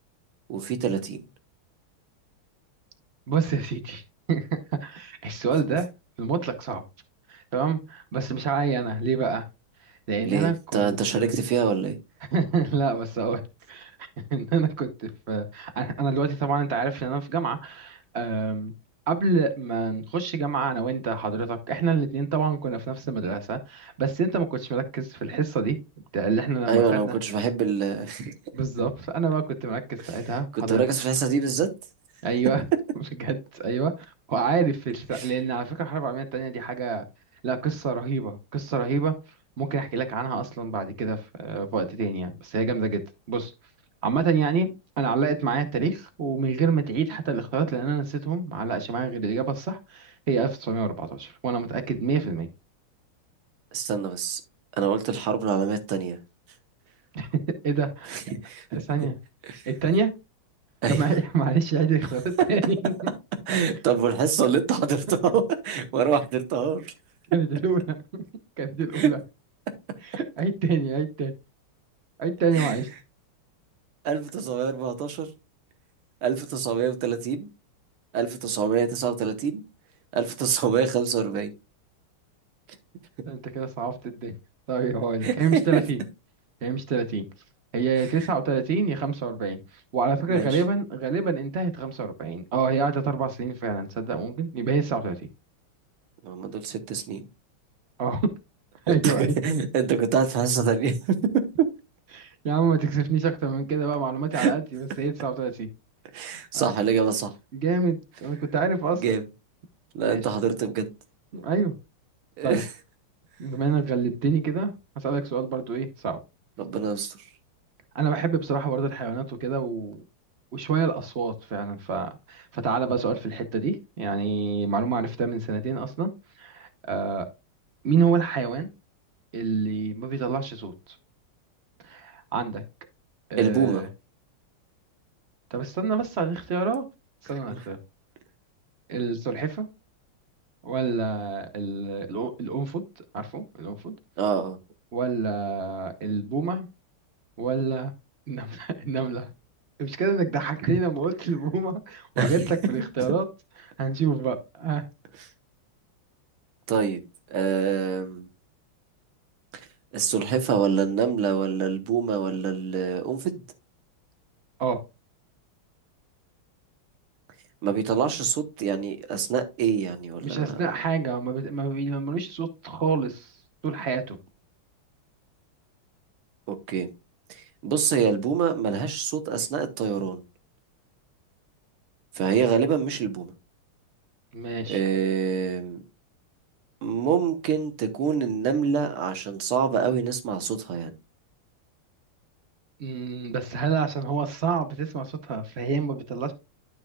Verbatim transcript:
وفي تلاتين. بص يا سيدي. السؤال ده في المطلق صعب. تمام. بس مش عليا انا، ليه بقى؟ لان ليه انا انت انت كنت. شاركت فيها ولا ايه؟ لا بس اقول ان انا كنت في. انا أنا دلوقتي طبعا انت عارف ان انا في جامعه. أم، قبل ما نخش جامعه انا وانت حضرتك احنا الاتنين طبعا كنا في نفس المدرسه. بس انت ما كنتش مركز في الحصه دي بتاع اللي احنا لما ايوه انا ما خدنا. كنتش بحب ال بالظبط، انا بقى كنت مركز ساعتها كنت مركز في حضرتك. الحصه دي بالذات. ايوه بجد ايوه. وعارف في الس... لان على فكره الحرب العالميه التانيه دي حاجه. لا، قصه رهيبه قصه رهيبه. ممكن احكي لك عنها اصلا بعد كده في في وقت تاني يعني، بس هي جامده جدا. بص، عامه يعني انا علقت معايا التاريخ ومن غير ما تعيد حتى الاختيارات لان انا نسيتهم، ما علقش معايا غير الاجابه الصح. هي ألف وتسعمية وأربعتاشر وانا متاكد مية في المية. استنى بس، انا قلت الحرب العالميه التانية. ايه ده؟ ثانيه. التانيه. طب ايوه. معلش معلش عيد الاختيارات تاني. طب والحصه اللي انت حضرتها وانا ما حضرتهاش. كانت الاولى. كانت الاولى. عيد تاني عيد تاني. عيد تاني معلش. ألف وتسعمية وأربعتاشر، ألف وتسعمية وتلاتين، ألف وتسعمية وتسعة وتلاتين، ألف وتسعمية وخمسة وأربعين. انت كده صعبت الدنيا. طيب هقول لك، هي مش تلاتين. هي مش تلاتين. هي يا تسعة وتلاتين يا خمسة وأربعين. وعلى فكرة ماشي. غالبا غالبا انتهت خمسة وأربعين. اه هي قعدت أربع سنين فعلا، تصدق ممكن يبقى هي تسعة وتلاتين. هم دول ست سنين. اه. انت ايوه ايوه. انت كنت قاعد في حصه تانية. يا عم ما تكسفنيش اكتر من كده بقى، معلوماتي على قدي، بس هي تسعة وتلاتين. صح، آه. الاجابه صح. جامد، انا كنت عارف اصلا. جامد. لا انت ماشي. حضرت بجد. ايوه. طيب، بما انك غلبتني كده هسألك سؤال برضو ايه صعب. ربنا يستر. انا بحب بصراحه برضه الحيوانات وكده و... وشويه الاصوات فعلا ف... فتعالى بقى سؤال في الحته دي، يعني معلومه عرفتها من سنتين اصلا. آه... مين هو الحيوان اللي ما بيطلعش صوت؟ عندك. البومه. آه... طب استنى بس على الاختيارات. استنى على الاختيارات. السلحفه، ولا ال... الأ- القنفذ، عارفه القنفذ، اه. ولا البومه، ولا النمله. النمله. مش كده انك ضحكتني لما قلت البومه وقالت لك في الاختيارات؟ هنشوف بقى ها. طيب آم، السلحفة ولا النملة ولا البومة ولا القنفذ؟ اه. ما بيطلعش صوت يعني أثناء إيه يعني مش ولا؟ اثناء حاجه، ما بي- ما بيعملوش صوت خالص طول حياته. أوكي. بص، هي البومة ملهاش صوت أثناء الطيران، فهي غالبا مش البومة. ماشي. آم، ممكن تكون النملة عشان صعب أوي نسمع صوتها يعني. مم، بس هل عشان هو صعب تسمع صوتها فهي ما بيطلعش؟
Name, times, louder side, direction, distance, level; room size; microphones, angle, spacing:
voice 1, 0.5-1.2 10.2-12.0 26.7-28.3 30.0-30.2 30.5-31.7 35.1-35.3 53.7-54.4 54.8-56.2 58.1-59.1 59.5-59.6 60.8-61.1 63.5-66.9 68.9-69.1 72.5-72.8 74.1-75.3 76.2-77.5 78.1-79.6 80.1-81.5 85.2-85.8 90.3-90.6 96.2-97.3 98.9-101.2 101.6-101.7 104.3-104.5 106.1-107.3 109.0-109.2 109.9-110.9 112.4-112.7 116.6-117.2 133.4-133.8 137.5-137.6 144.2-144.6 150.6-150.7 152.2-152.5 156.7-157.0 157.3-158.3 159.9-163.4 167.6-170.6 176.5-176.9 177.3-180.2 182.2-183.3 184.7-185.8 186.8-190.9, right 7 dB, 80° right, 2.0 m, -25 dB
voice 2, 3.3-4.0 4.3-5.9 6.2-6.8 7.3-9.5 10.1-11.3 12.3-13.4 13.7-18.7 19.1-25.8 26.1-27.1 28.5-30.8 32.2-32.6 33.2-37.0 37.4-39.1 39.6-43.0 43.3-43.5 44.0-52.5 57.1-58.2 58.7-59.2 59.7-60.1 60.9-62.9 67.3-68.2 68.6-69.2 70.0-71.3 72.2-72.9 83.3-84.3 84.7-86.0 86.6-87.2 87.7-89.6 89.9-95.3 98.0-98.3 98.9-99.2 102.1-105.7 106.5-106.6 107.5-109.0 110.0-110.2 111.3-111.7 112.4-112.6 113.4-116.2 117.9-120.0 120.5-126.1 126.4-127.3 127.8-128.7 129.3-131.0 131.8-132.6 133.3-133.9 135.5-136.9 137.2-137.8 138.9-139.7 140.6-143.9 144.9-146.7 147.4-147.9 148.3-149.3 149.8-153.3 153.6-154.8 164.6-164.8 170.2-173.3 173.6-174.2 184.3-184.8 192.8-196.3, right 5 dB, 65° right, 0.6 m, -27 dB
12.0 x 6.2 x 2.3 m
omnidirectional pair, 2.4 m